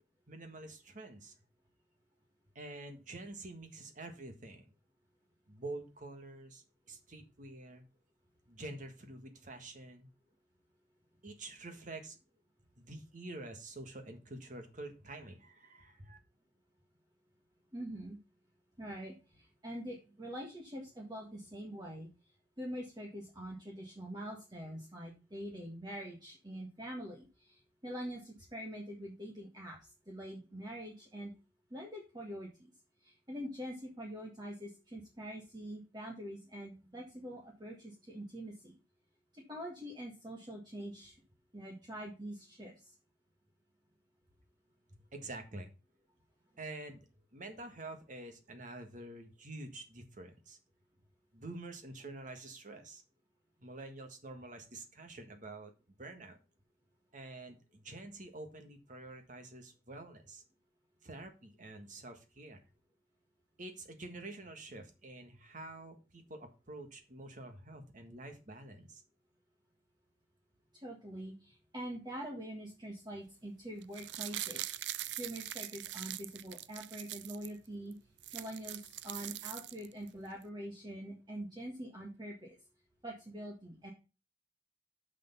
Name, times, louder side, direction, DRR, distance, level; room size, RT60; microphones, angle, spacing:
voice 1, 0.3-1.3 2.6-4.7 5.5-7.8 8.5-10.1 11.2-12.2 12.8-16.2 45.1-45.7 46.6-47.0 47.3-50.6 51.3-53.0 53.6-55.7 56.0-56.4 57.1-60.4 61.0-62.6 63.6-69.0, right 2 dB, 45° right, 6 dB, 1.6 m, -47 dB
voice 2, 17.7-18.2 18.8-22.1 22.6-29.8 30.1-31.3 31.7-32.7 33.0-38.7 39.3-41.2 41.5-42.7 70.7-74.6 75.2-77.9 78.3-82.6 83.0-83.9, equal, 20° right, -2 dB, 1.5 m, -44 dB
sound 1, 73.8-77.5 77.9-78.0 78.2-80.1 80.4-80.5, right 13 dB, 65° right, 0.5 m, -42 dB
6.6 x 6.0 x 5.5 m, 0.31 s
head